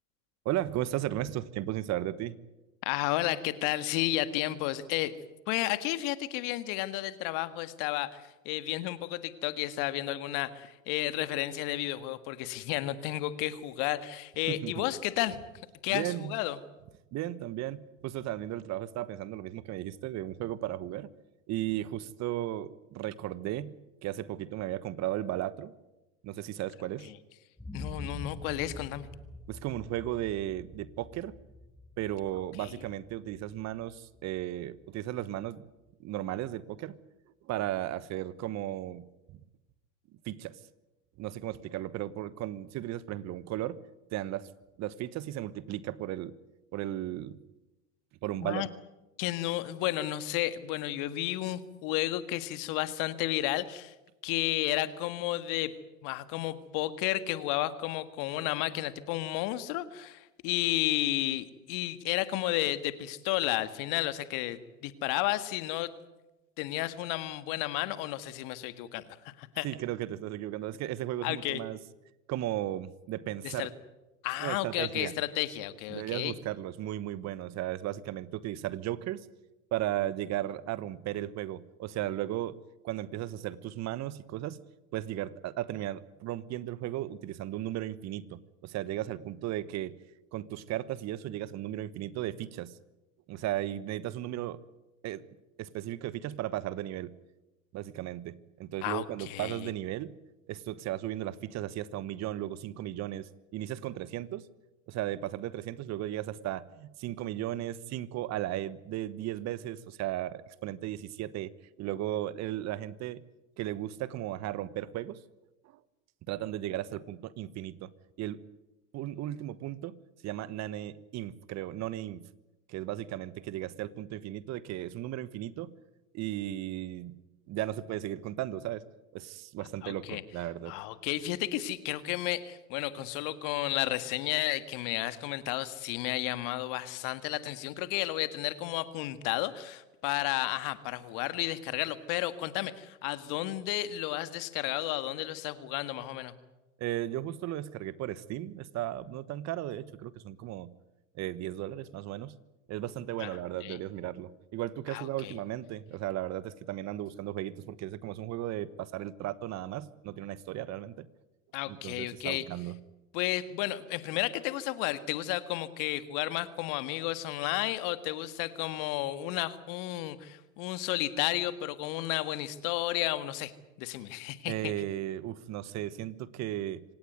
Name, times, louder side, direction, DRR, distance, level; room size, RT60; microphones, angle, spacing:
voice 1, 0.4-2.4 14.5-14.9 15.9-16.4 17.1-21.1 21.5-25.7 26.2-27.1 29.5-31.3 32.0-35.6 36.0-37.0 37.4-39.4 40.2-40.6 41.2-43.8 44.1-44.5 44.8-46.4 46.7-47.4 48.2-48.7 69.6-71.8 72.3-73.7 74.4-75.1 75.9-79.3 79.7-82.6 82.8-84.6 84.9-90.0 90.3-92.7 93.3-94.6 95.0-95.2 95.6-97.2 97.7-100.2 100.5-104.5 104.9-111.5 111.8-113.2 113.6-115.2 115.6-115.8 116.3-117.9 118.2-118.4 118.9-120.0 120.2-122.3 122.7-125.7 126.1-127.2 127.5-128.8 129.1-130.8 146.8-150.7 151.1-152.4 152.7-161.1 161.7-162.8 174.5-176.8, right 13 dB, 40° right, 18 dB, 1.2 m, -35 dB
voice 2, 2.8-5.1 5.5-15.4 15.8-16.6 27.7-29.1 32.6-32.7 48.4-48.7 49.2-53.9 54.2-55.7 56.0-65.9 66.6-69.7 71.2-71.6 73.4-73.7 74.2-76.3 98.8-99.7 129.8-130.2 130.7-146.3 153.2-153.3 153.6-153.8 154.9-155.3 161.5-162.4 163.1-173.5 173.8-174.7, left 16 dB, 55° left, 13 dB, 1.8 m, -32 dB
sound 1, 27.6-35.5 35.9-36.0, left 2 dB, 5° left, 1.7 m, -46 dB
26.0 x 18.0 x 9.4 m, 1.0 s
hypercardioid pair, 85°, 39 cm